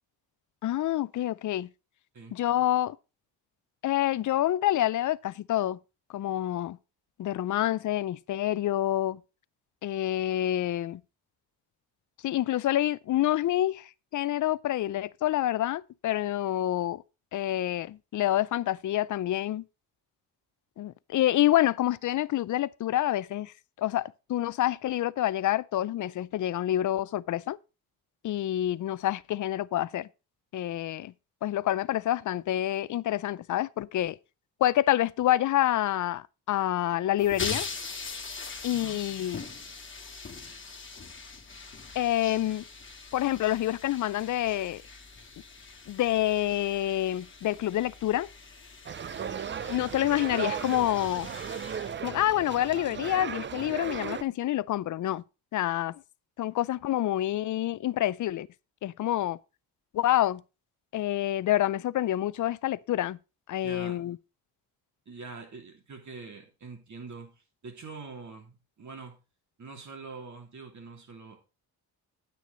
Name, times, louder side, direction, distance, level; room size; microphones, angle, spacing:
voice 1, 0.6-1.7 2.3-3.0 3.8-5.8 6.1-6.8 7.2-9.2 9.8-11.0 12.2-17.0 17.3-19.6 20.8-27.6 28.2-30.1 30.5-31.1 31.4-34.2 34.6-37.7 38.6-39.4 42.0-42.6 43.1-44.8 45.9-48.3 49.7-51.3 52.0-55.2 55.5-56.0 56.4-58.5 58.8-59.4 59.9-60.4 60.9-63.2 63.5-64.2, left 13 dB, 50° left, 0.5 m, -27 dB
sound 1, 37.2-52.6, left 4 dB, 30° left, 2.0 m, -42 dB
sound 2, 48.8-54.2, right 7 dB, 30° right, 0.5 m, -36 dB
voice 2, 63.6-64.0 65.1-69.2 69.6-71.4, right 4 dB, 45° right, 3.0 m, -44 dB
9.4 x 8.5 x 3.9 m
cardioid pair, 95°, 40 cm